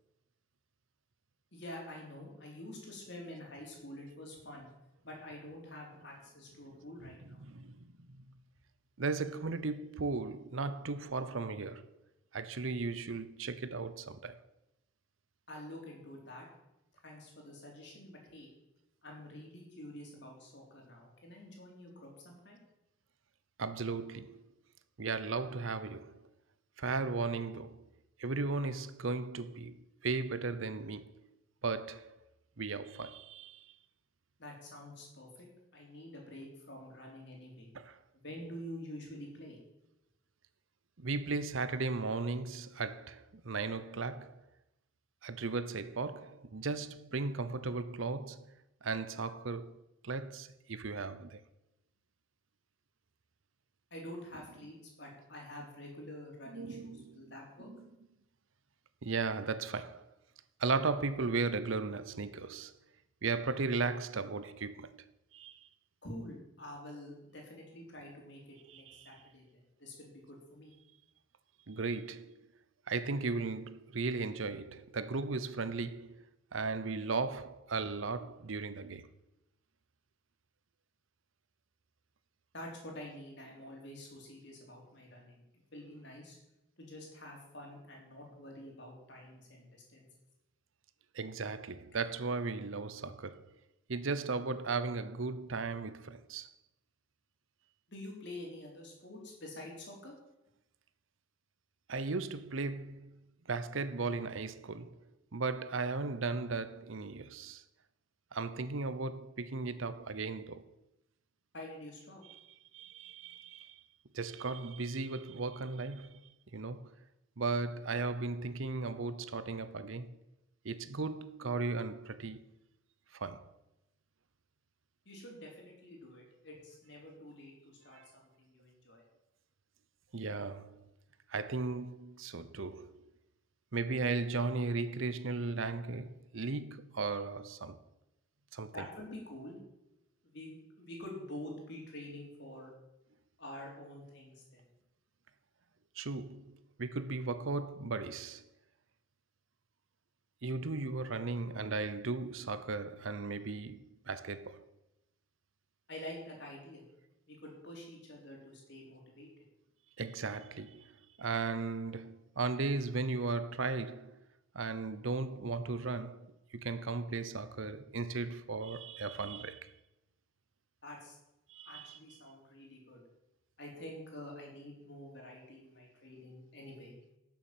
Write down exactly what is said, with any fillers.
Yeah, I know. I used to swim in high school. It was fun, but I don't have access to a pool right now. There's a community pool not too far from here. Actually, you should check it out sometime. I'll look into that. Thanks for the suggestion, but hey, I'm really curious about soccer now. Can I join your group sometime? Absolutely. We are love to have you. Fair warning though, everyone is going to be way better than me, but we have fun. That sounds perfect. I need a break from running anyway. When do you usually play? We play Saturday mornings at nine o'clock at Riverside Park. Just bring comfortable clothes and soccer cleats if you have them. I don't have cleats, but I have regular running shoes. Will that work? Yeah, that's fine. A lot of people wear regular sneakers. We are pretty relaxed about equipment. Cool. I will definitely try to make it next Saturday then. This will be good for me. Great. I think you will really enjoy it. The group is friendly and we laugh a lot during the game. That's what I need. I'm always so serious about my running. It will be nice to just have fun and not worry about times and distances. Exactly. That's why we love soccer. It's just about having a good time with friends. Do you play any other sports besides soccer? I used to play basketball in high school, but I haven't done that in years. I'm thinking about picking it up again though. Why did you stop? Just got busy with work and life, you know. But I have been thinking about starting up again. It's good cardio and pretty fun. You should definitely do it. It's never too late to start something you enjoy. Yeah, I think so too. Maybe I'll join a recreational rank league or some something. That would be cool. We we could both be training for our own things then. True, we could be workout buddies. You do your running and I'll do soccer and maybe basketball. I like that idea. We could push each other to stay motivated. Exactly. And on days when you are tired and don't want to run, you can come play soccer instead for a fun break. That's actually sound really good. I think uh, I need more variety in my training anyway.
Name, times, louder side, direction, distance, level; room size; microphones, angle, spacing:
voice 1, 1.5-4.7 5.0-7.4 15.5-16.5 16.9-18.5 19.0-22.6 34.4-35.3 35.7-37.7 38.1-39.6 53.9-57.7 66.0-70.7 82.5-85.4 85.7-86.4 86.8-90.1 97.9-100.1 111.5-112.2 125.1-129.0 138.7-139.6 140.2-142.7 143.4-144.6 155.9-156.8 157.3-159.3 170.8-171.2 171.7-173.0 173.6-176.9, left 1 dB, 55° left, 3.6 m, -48 dB
voice 2, 7.4-8.3 9.0-11.9 12.3-14.4 23.6-24.5 25.0-26.2 26.8-27.9 28.2-31.2 31.6-32.2 32.6-33.7 37.7-38.0 41.0-44.4 45.2-51.4 56.5-57.2 57.7-57.9 59.0-60.1 60.6-62.7 63.2-65.0 65.3-65.7 68.7-69.1 71.7-72.5 72.9-76.2 76.5-79.1 91.1-93.5 93.9-96.5 101.9-103.2 103.5-105.0 105.3-107.6 108.3-110.7 112.3-112.4 112.7-113.8 114.1-116.9 117.4-120.2 120.6-122.4 123.1-123.5 127.9-128.1 130.1-130.8 131.3-133.1 133.7-137.8 138.5-138.9 146.0-148.4 150.4-154.7 160.0-164.2 164.5-169.7 171.5-172.0, right 4 dB, 75° right, 0.7 m, -36 dB
11.5 x 7.1 x 7.4 m
head